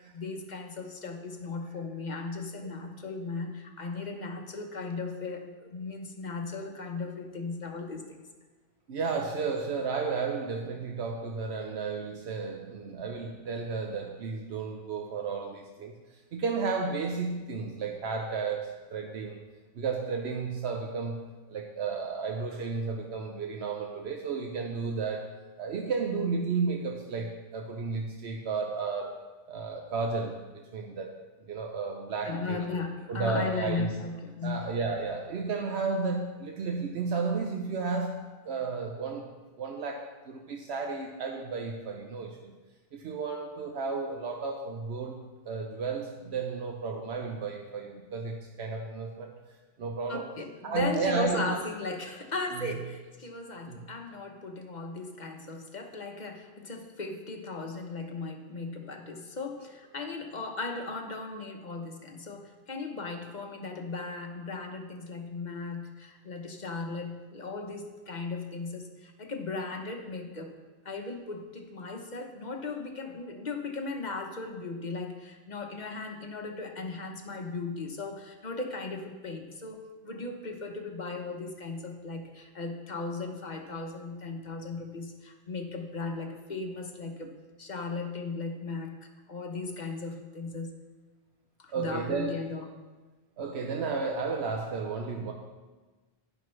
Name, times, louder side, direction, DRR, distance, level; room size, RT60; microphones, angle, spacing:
voice 1, 0.1-8.2 32.2-34.7 50.1-70.5 70.8-87.3 87.6-90.7 91.6-92.6, left 3 dB, 45° left, 4 dB, 1.0 m, -37 dB
voice 2, 8.9-19.4 19.7-21.2 21.5-25.3 25.6-31.1 31.5-32.7 33.1-33.9 34.4-39.3 39.6-42.6 42.9-49.3 49.8-50.3 50.6-51.6 52.5-52.7 53.7-53.9 91.7-92.4 93.4-95.3, right 4 dB, 80° right, 2 dB, 1.0 m, -33 dB
10.5 x 10.5 x 3.2 m, 1.3 s
omnidirectional pair, 1.1 m